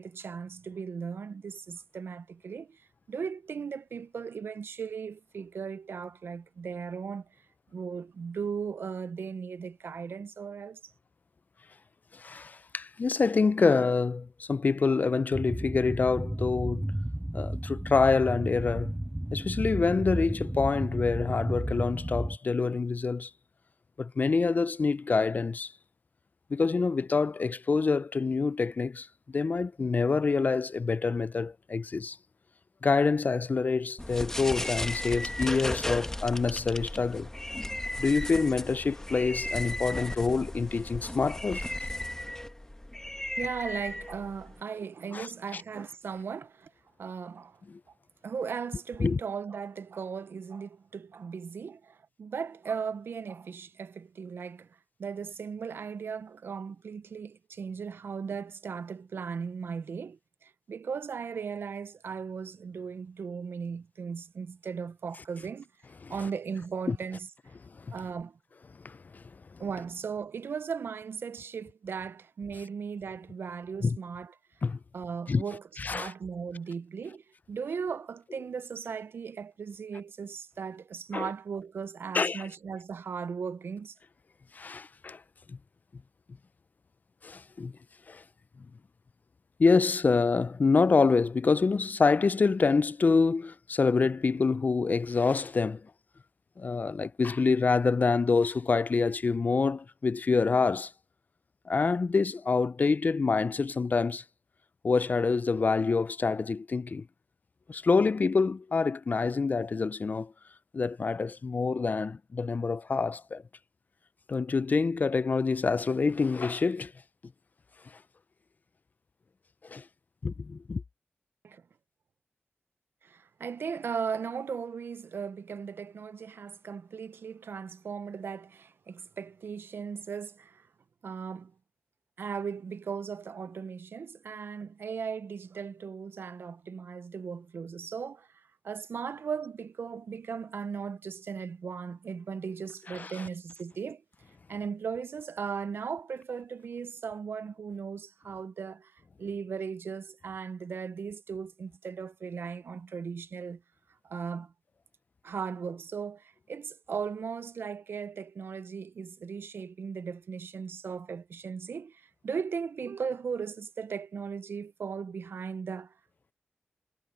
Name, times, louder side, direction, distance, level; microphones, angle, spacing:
voice 1, 0.0-2.8 3.1-7.3 7.7-10.8 43.4-46.7 47.0-47.6 48.2-65.7 66.1-67.3 67.9-68.4 69.6-74.3 74.9-75.6 75.9-84.0 121.4-121.6 123.0-130.7 131.0-131.5 132.2-144.0 144.5-153.6 154.0-154.5 155.2-165.9, right 6 dB, 75° right, 0.6 m, -37 dB
voice 2, 12.1-16.9 17.3-18.9 19.3-23.3 24.0-25.7 26.5-32.2 32.8-37.3 38.0-41.7 45.1-45.3 45.5-45.6 47.7-47.8 49.0-49.2 66.0-66.1 66.9-67.0 67.8-67.9 68.8-69.2 69.5-69.6 73.8-74.0 74.6-74.8 75.3-75.4 75.8-76.1 81.1-81.3 82.1-82.5 84.5-85.2 85.5-85.6 87.2-87.7 88.1-88.2 89.6-95.8 96.6-100.9 101.7-104.2 104.8-107.1 107.7-110.3 110.7-113.4 114.3-116.9 119.6-119.8 120.2-120.8 142.9-143.3, left 4 dB, 45° left, 0.4 m, -26 dB
sound 1, 15.3-22.4, right 1 dB, 10° right, 0.4 m, -33 dB
sound 2, 34.0-44.6, left 1 dB, 15° left, 1.2 m, -35 dB
cardioid pair, 65°, 4 cm